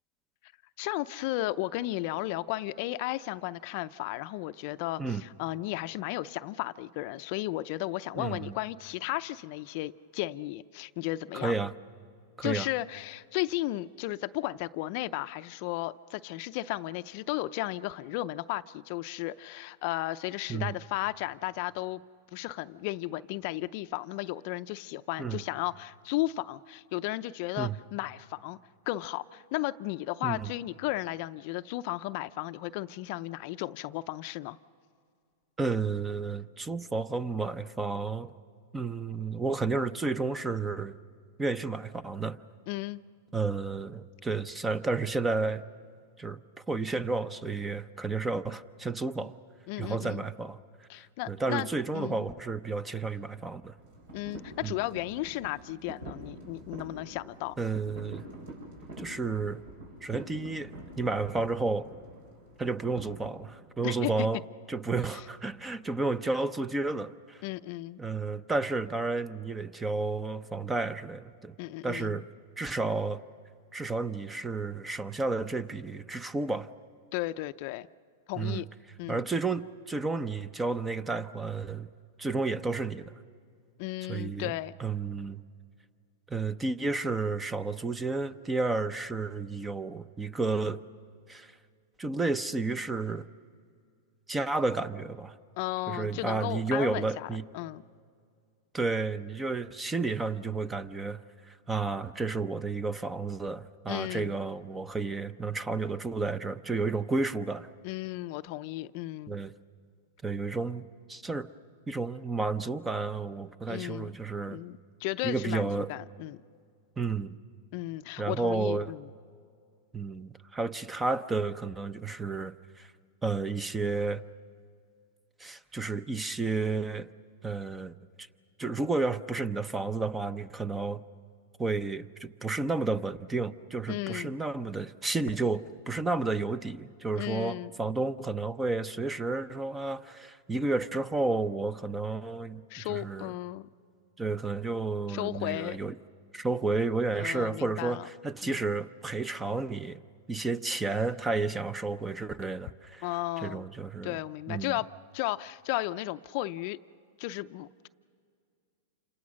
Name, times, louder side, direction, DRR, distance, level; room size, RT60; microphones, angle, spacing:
voice 1, 0.8-11.5 12.4-22.0 22.3-28.6 28.9-34.6 42.7-43.0 49.7-50.3 50.9-51.7 51.9-52.3 54.1-57.6 63.8-64.3 67.4-68.0 71.6-72.2 77.1-77.9 78.3-78.7 79.0-79.2 83.8-84.7 95.6-97.3 97.5-97.8 103.9-104.3 107.8-109.3 113.7-114.2 114.5-116.4 117.7-119.1 133.9-134.3 137.2-137.7 142.7-143.7 145.1-145.8 147.1-148.1 148.4-148.6 153.0-153.7 154.0-154.9 155.1-156.8 157.2-157.9, left 17 dB, 55° left, 12 dB, 0.6 m, -34 dB
voice 2, 8.1-8.5 11.3-11.7 12.4-12.7 20.5-20.8 25.2-25.4 27.6-27.8 30.2-30.5 35.6-38.3 38.7-41.0 41.4-42.4 43.3-45.6 46.2-46.4 46.7-49.3 49.8-50.6 51.3-53.7 54.6-54.8 57.6-58.2 59.0-59.6 60.0-61.9 62.6-64.4 64.7-67.4 68.0-71.5 71.8-72.2 72.6-73.2 73.7-76.7 78.4-78.6 79.1-81.9 82.2-83.1 84.1-84.5 84.8-85.4 86.3-90.8 91.3-91.5 92.0-93.3 94.3-95.3 95.9-97.4 98.7-107.7 109.3-109.5 110.2-111.5 111.9-114.6 115.2-115.9 117.0-117.3 118.2-118.9 119.9-122.9 123.2-124.2 125.4-127.1 127.4-128.3 128.6-131.0 131.6-143.3 144.2-145.9 146.3-150.0 150.3-153.0 153.4-154.2 154.5-154.8, right 3 dB, 10° right, 14 dB, 0.8 m, -31 dB
sound 1, 53.8-63.3, right 1 dB, 70° right, 7.7 m, -46 dB
28.5 x 26.5 x 6.4 m, 2.3 s
hypercardioid pair, 125°, 0 cm